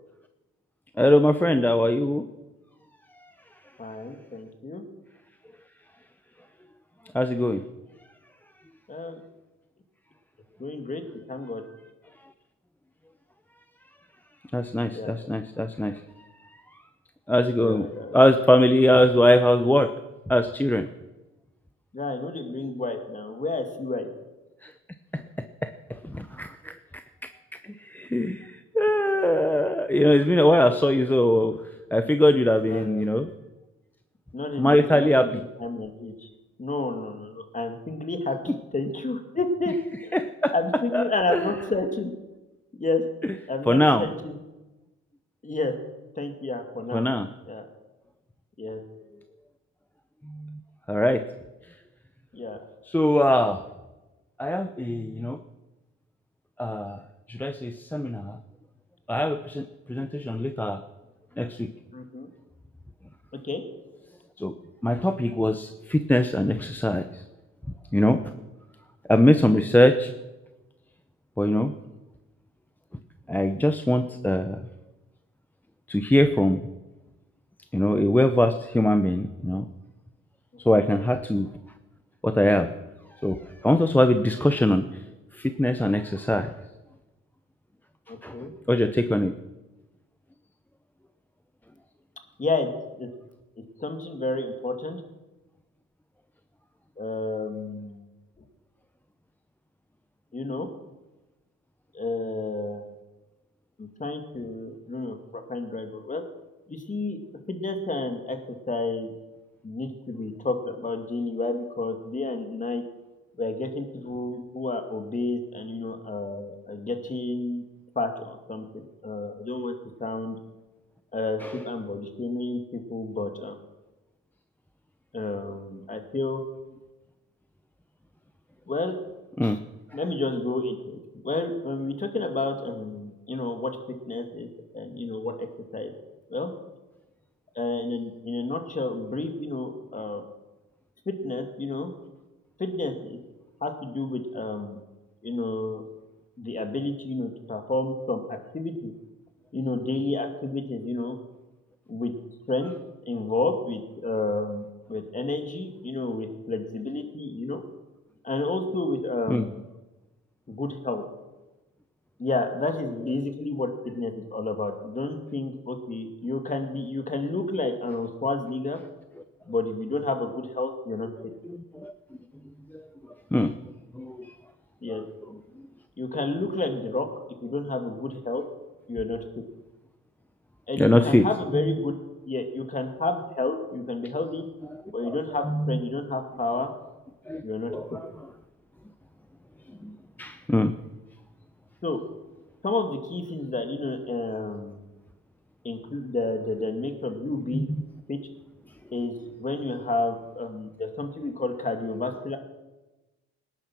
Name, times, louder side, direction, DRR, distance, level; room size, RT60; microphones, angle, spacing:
voice 1, 1.0-2.2 7.1-7.6 14.5-16.0 17.3-17.9 18.1-19.9 20.3-20.9 24.6-24.7 25.1-25.2 25.6-31.6 31.9-33.3 34.6-35.4 40.1-40.5 40.9-41.0 41.3-41.5 43.7-44.0 46.9-47.3 50.3-50.6 50.9-51.3 52.9-53.6 54.4-55.4 56.6-57.0 57.3-58.4 59.1-60.8 61.4-61.7 64.4-64.5 64.8-67.2 67.9-68.2 69.1-70.1 71.4-71.7 73.3-74.6 75.9-76.6 77.7-79.7 80.6-81.5 82.2-82.7 83.2-85.0 85.3-86.5 88.2-88.3 88.7-89.3 129.4-129.6 159.3-159.4 171.5-171.9 173.3-173.5 173.9-174.3 174.9-175.0 180.8-181.3 185.0-185.1 185.5-185.8 187.3-187.4 187.7-188.1 189.8-189.9 190.2-190.7 197.5-197.6, left 1 dB, 5° left, 9 dB, 0.8 m, -22 dB
voice 2, 3.8-4.8 8.9-9.2 10.6-11.0 11.3-11.6 14.9-15.1 17.5-18.2 21.9-24.1 32.7-33.0 34.3-36.3 36.6-39.8 40.0-40.2 40.5-42.1 42.8-43.0 43.5-44.4 45.4-45.7 46.2-47.0 47.5-47.7 48.6-48.8 52.3-52.6 61.9-62.3 63.4-63.6 80.8-80.9 88.1-88.5 92.4-92.7 93.0-93.1 93.6-95.0 97.0-98.0 100.3-100.7 101.9-102.8 103.8-106.2 106.7-107.2 107.5-108.4 108.7-109.1 109.6-112.8 113.4-117.6 118.0-120.4 121.1-123.6 125.1-126.4 128.7-129.0 129.4-129.6 129.9-131.0 131.2-133.8 134.1-134.5 134.7-135.5 135.7-135.9 136.3-136.5 137.5-140.2 141.1-141.9 142.6-143.2 143.6-144.8 145.2-145.8 146.4-148.9 149.5-151.2 151.9-152.1 152.5-152.7 153.1-157.6 158.2-159.6 160.5-161.0 162.2-168.8 169.5-171.1 174.8-175.0 176.0-177.1 177.4-178.4 178.9-179.2 180.7-181.9 182.3-184.4 184.9-186.7 187.4-187.7 191.8-192.0 192.6-194.8 195.6-197.7 198.1-198.2 198.9-199.1 199.4-202.4, left 2 dB, 25° left, 6 dB, 2.4 m, -30 dB
19.5 x 10.5 x 6.2 m, 1.1 s
cardioid pair, 90°, 30 cm